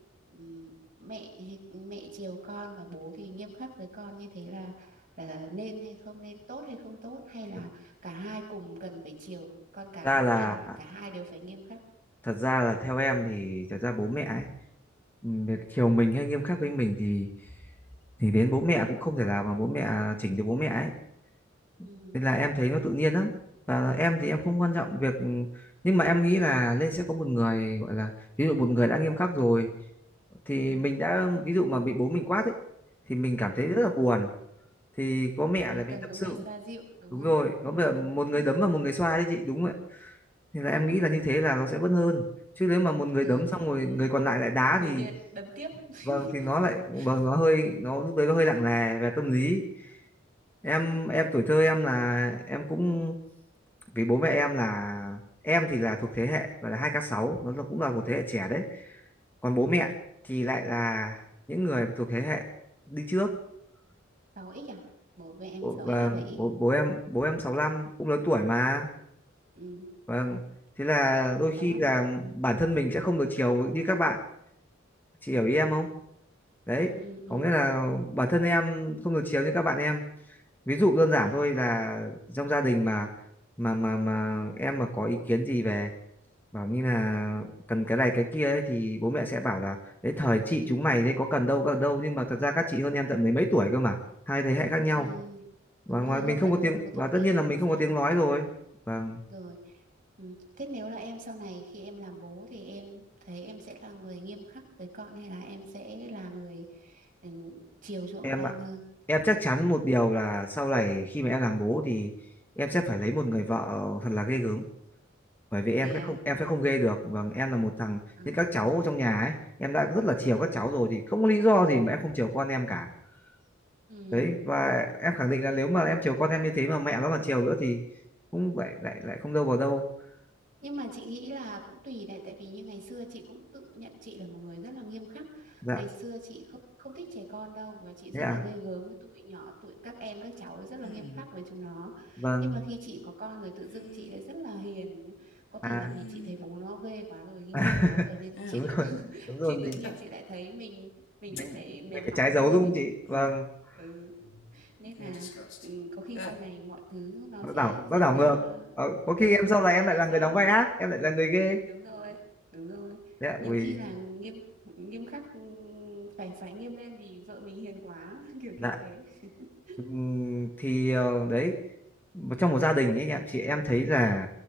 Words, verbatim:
Ừm, mẹ mẹ chiều con và bố thì nghiêm khắc với con như thế là là nên hay không nên, tốt hay không tốt, hay là cả hai cùng cần phải chiều con ra cái, hay là là cả hai đều phải nghiêm khắc? thật ra là theo em thì thật ra bố mẹ ấy, việc chiều mình hay nghiêm khắc với mình thì thì đến bố mẹ cũng không thể nào mà bố mẹ chỉnh được bố mẹ ấy. Ừm. Nên là em thấy nó tự nhiên lắm. Và em thì em không quan trọng việc, nhưng mà em nghĩ là nên sẽ có một người, gọi là, ví dụ một người đã nghiêm khắc rồi thì mình đã ví dụ mà bị bố mình quát ấy, thì mình cảm thấy rất là buồn, thì có mẹ để Ừm, mình cần tâm bố sự. mẹ xoa dịu, đúng Đúng rồi. rồi, có vẻ một người đấm và một người xoa đấy chị, đúng rồi ạ. Thì là em nghĩ là như thế là nó sẽ vẫn hơn, chứ nếu mà một người đấm xong rồi người còn lại lại đá Người thì Việt đấm tiếp. vâng, thì nó lại vâng, nó hơi nó lúc đấy nó hơi nặng nề về tâm lý. Em em tuổi thơ em là em cũng vì bố mẹ em là em thì là thuộc thế hệ gọi là hai k sáu, nó là cũng là một thế hệ trẻ đấy. Còn bố mẹ thì lại là những người thuộc thế hệ đi trước. sáu ích à? Bố mẹ em Bố, sáu ích hay vâng, bảy ích? bố, bố em bố em sáu lăm cũng lớn tuổi mà. Ừm. Vâng, thế là đôi khi là bản thân mình sẽ không được chiều như các bạn, chị hiểu ý em không? Đấy, Ừm, có nghĩa ừm. là bản thân em không được chiều như các bạn em. Ví dụ đơn giản thôi là trong gia đình mà mà mà mà em mà có ý kiến gì về bảo như là cần cái này cái kia ấy, thì bố mẹ sẽ bảo là đấy thời chị chúng mày đấy có cần đâu có cần đâu, nhưng mà thật ra các chị hơn em tận mấy mấy tuổi cơ mà, hai thế hệ khác nhau. Ừm. Và Đúng ngoài rồi, mình không có phần tiếng, và tất nhiên là mình không có tiếng nói rồi. Vâng. Rồi. Ừm, thế nếu là em sau này khi em làm bố thì em thấy em sẽ là người nghiêm khắc với con, hay là em sẽ là người, ừm, chiều chuộng Em ạ, con hơn? em chắc chắn một điều là sau này khi mà em làm bố thì em sẽ phải lấy một người vợ thật là ghê gớm, bởi vì em Thế sẽ à? không em sẽ không ghê được. Vâng, em là một thằng Ờ. như các cháu trong nhà ấy, em đã rất là chiều các cháu rồi thì không có lý do gì mà em không chiều con em cả. Đấy, Ừm. và em khẳng định là nếu mà em chiều con em như thế mà mẹ nó mà chiều nữa thì cũng lại lại lại không đâu vào đâu. Nhưng mà chị nghĩ là cũng tùy đấy, tại vì như ngày xưa chị cũng tự nhận chị là một người rất là nghiêm khắc. Ngày Dạ. xưa chị không không thích trẻ con đâu, và chị Thế rất là à? ghê gớm với tụi nhỏ, tụi các em các cháu rất là nghiêm khắc với chúng nó. Nhưng mà Vâng. khi chị có con rồi tự dưng chị lại rất là hiền. Có thể là À. vì chị thấy bố nó ghê quá rồi, nghiêm khắc quá rồi, nên chị Đúng rồi, đúng rồi, chị tự mình nhiên chị lại thấy mình mình lại mình phải mình mềm phải trái mỏng dấu đúng không hơn. chị? Vâng. Ừ. Nên là, ừm, có khi sau này mọi thứ nó Nó sẽ đảo nó đảo diễn ngược. ra. Ờ, có khi em sau này em lại là người đóng vai ác, em lại là người ghê. Đúng rồi, đúng rồi. Thế ạ, Nhiều khi ui. là nghiêm nghiêm khắc, phải phải nghiêm lên vì vợ mình hiền quá, kiểu như Dạ. thế. Ừm, thì ờ, đấy, trong một gia đình ấy em chị em thấy là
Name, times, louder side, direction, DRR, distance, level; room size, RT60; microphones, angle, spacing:
voice 1, 0.3-0.7 1.0-11.8 15.5-15.7 21.8-22.2 35.7-37.4 37.7-37.9 38.3-38.5 40.7-41.1 43.2-43.5 44.8-46.5 46.9-47.2 50.6-51.0 59.7-59.9 64.3-64.9 65.2-66.4 69.5-69.9 71.6-72.0 75.3-75.8 76.8-77.5 81.2-81.3 94.9-95.4 95.9-97.3 97.7-97.9 99.3-99.8 100.2-107.6 107.8-108.8 109.6-109.7 115.8-116.5 118.2-118.8 120.3-120.7 123.9-124.4 130.6-150.9 151.2-152.8 153.7-154.1 154.5-158.7 159.2-160.4 161.7-162.2 162.5-163.1 163.4-164.5 164.7-169.9, right 1 dB, 45° right, 1 dB, 6.8 m, -42 dB
voice 2, 10.0-10.8 12.2-14.5 15.2-17.3 18.2-20.9 22.1-23.3 23.7-25.5 25.8-28.1 28.4-29.7 30.5-32.5 33.1-34.3 35.0-36.4 37.1-40.1 40.5-42.2 42.6-45.1 46.1-49.9 50.6-53.2 53.9-59.0 59.4-59.9 60.2-61.2 61.5-62.4 62.9-63.3 65.6-68.9 70.1-70.4 70.8-74.2 75.2-75.9 76.7-76.9 77.3-80.0 80.7-83.1 83.6-85.9 86.5-89.8 90.0-94.0 94.3-95.1 95.9-98.5 98.9-99.2 108.2-108.5 109.1-112.1 112.6-114.7 115.5-122.9 124.1-127.8 128.3-129.9 135.7-135.8 138.1-138.4 142.2-142.5 145.6-145.9 147.5-147.9 148.5-148.9 149.3-149.7 151.4-151.6 152.2-153.5 157.4-158.4 158.8-161.6 163.2-163.7 168.6-168.8 169.9-171.5 172.1-174.3, equal, 10° left, 3 dB, 2.0 m, -27 dB
sound 1, 140.8-141.2 143.6-144.1 145.8-146.4 148.4-148.8 149.7-150.3 151.4-151.5 153.1-153.4 154.1-154.5 155.0-155.7 156.0-156.3, left 3 dB, 70° left, 3.0 m, -44 dB
28.5 x 24.5 x 3.8 m, 0.77 s
head